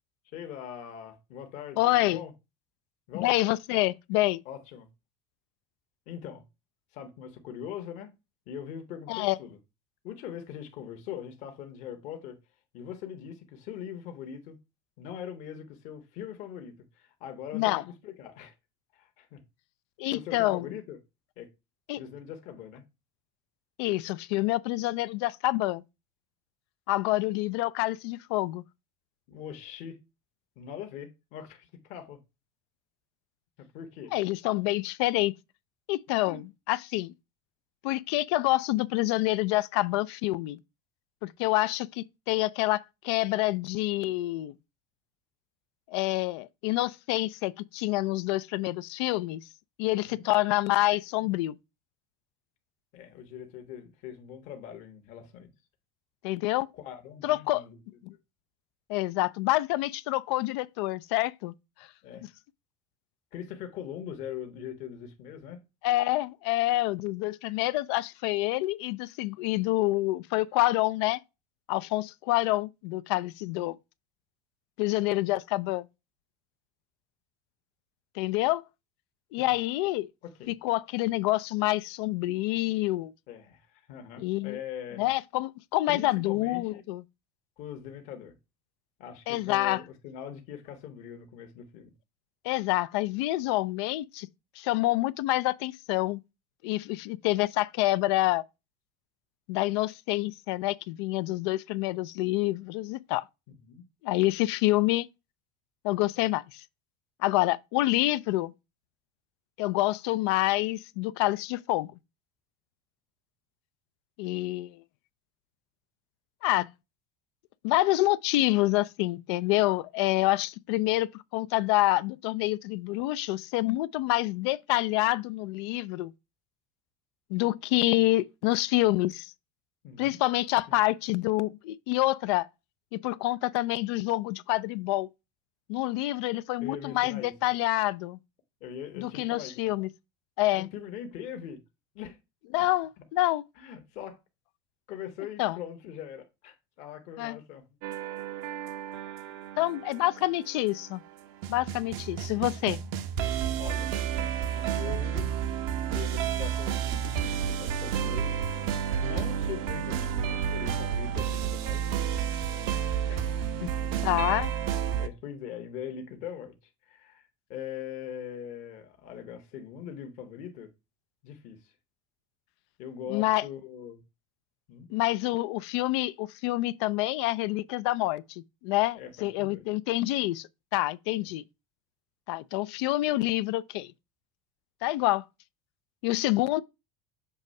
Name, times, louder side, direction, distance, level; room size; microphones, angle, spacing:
voice 1, 0.3-2.3 3.1-3.3 4.4-4.9 6.1-6.4 6.9-8.1 8.5-9.6 10.0-12.4 12.7-14.6 15.0-18.5 18.9-19.4 20.1-21.0 21.4-21.5 22.0-22.8 29.3-30.0 30.6-32.2 33.6-34.1 36.3-36.4 50.0-50.3 52.9-55.5 56.7-57.8 62.0-62.2 63.3-65.6 79.4-79.5 80.2-80.5 83.3-85.0 85.9-86.8 87.6-88.3 89.0-91.9 103.5-103.9 129.8-130.2 130.7-130.8 136.6-137.3 138.6-139.5 140.5-141.6 141.9-142.2 143.6-144.2 144.9-147.6 153.6-155.3 155.9-158.4 158.7-161.9 163.1-163.2 163.6-164.0 165.0-166.5 166.8-170.7 171.2-171.7 172.8-174.0 174.7-174.9 179.0-179.7 181.2-181.3, left 9 dB, 60° left, 1.3 m, -41 dB
voice 2, 1.8-2.2 3.2-4.4 9.1-9.4 17.5-17.8 20.0-20.7 21.9-22.0 23.8-25.8 26.9-28.6 34.1-35.3 35.9-37.1 37.8-40.6 41.2-44.5 45.9-49.4 49.8-51.6 56.2-56.7 57.2-57.6 58.0-58.1 58.9-61.5 65.8-71.2 71.7-73.8 74.8-75.9 78.2-78.6 79.3-80.1 80.5-83.1 84.2-84.6 85.0-87.0 89.3-89.8 92.4-94.3 94.6-96.2 96.6-98.4 99.5-103.2 104.0-105.1 105.8-106.6 107.2-108.5 109.6-111.9 114.2-114.8 116.4-116.7 117.6-126.1 127.3-129.3 130.0-132.5 132.9-135.1 135.7-138.2 139.0-139.9 140.4-140.7 142.5-143.4 145.4-145.6 147.2-147.4 149.6-151.0 151.5-152.8 164.0-164.5 173.1-173.4 174.9-181.4 182.3-183.9 184.8-185.2 186.0-186.6, left 18 dB, 75° left, 0.4 m, -27 dB
sound 1, 147.8-165.1, right 8 dB, 75° right, 0.8 m, -31 dB
7.1 x 2.7 x 5.2 m
supercardioid pair, 120°, 13 cm